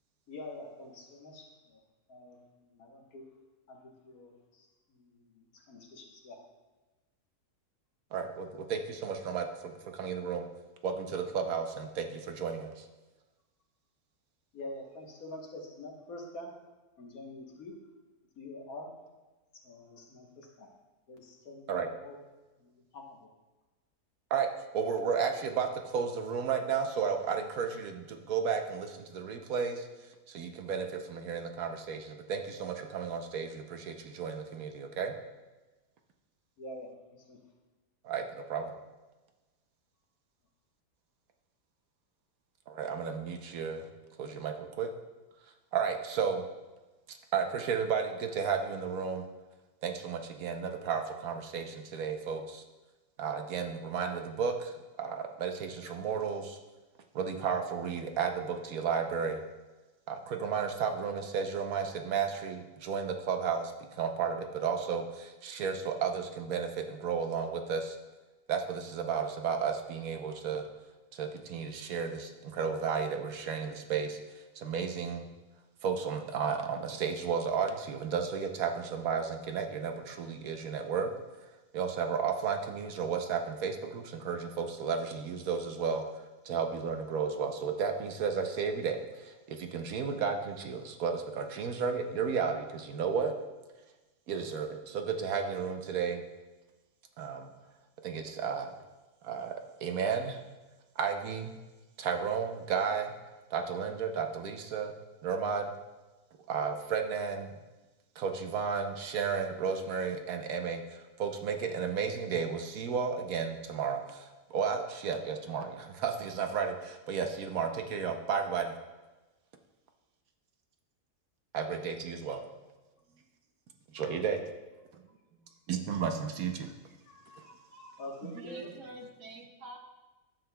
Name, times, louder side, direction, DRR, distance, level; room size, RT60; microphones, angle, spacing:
voice 1, 0.3-1.8 2.1-3.2 3.7-6.4 14.5-16.5 17.0-17.7 18.3-18.9 19.6-20.7 21.1-22.2 22.6-23.3 36.6-37.4 124.0-124.2 127.0-128.7, left 1 dB, 65° left, 0 dB, 1.7 m, -46 dB
voice 2, 8.1-10.5 10.8-12.8 21.7-21.9 24.3-24.5 24.7-29.9 30.3-35.1 38.0-38.2 38.5-38.7 42.7-43.8 44.2-44.9 45.7-46.4 47.3-49.2 49.8-52.6 53.2-56.6 57.1-59.4 60.1-63.7 64.0-68.0 68.5-70.6 71.1-74.2 74.6-75.2 75.8-81.1 81.7-86.0 86.4-89.0 89.2-93.3 94.3-96.2 97.2-97.5 98.0-98.7 99.2-99.5 99.8-100.4 101.0-101.5 102.0-103.1 103.5-104.9 105.2-105.7 106.5-107.5 108.2-118.7 121.5-122.4 123.9-124.4 125.7-126.7, right 6 dB, 65° right, 5 dB, 1.1 m, -33 dB
voice 3, 128.2-129.8, right 2 dB, 90° right, 1 dB, 1.7 m, -46 dB
11.0 x 7.6 x 2.2 m, 1.2 s
omnidirectional pair, 1.7 m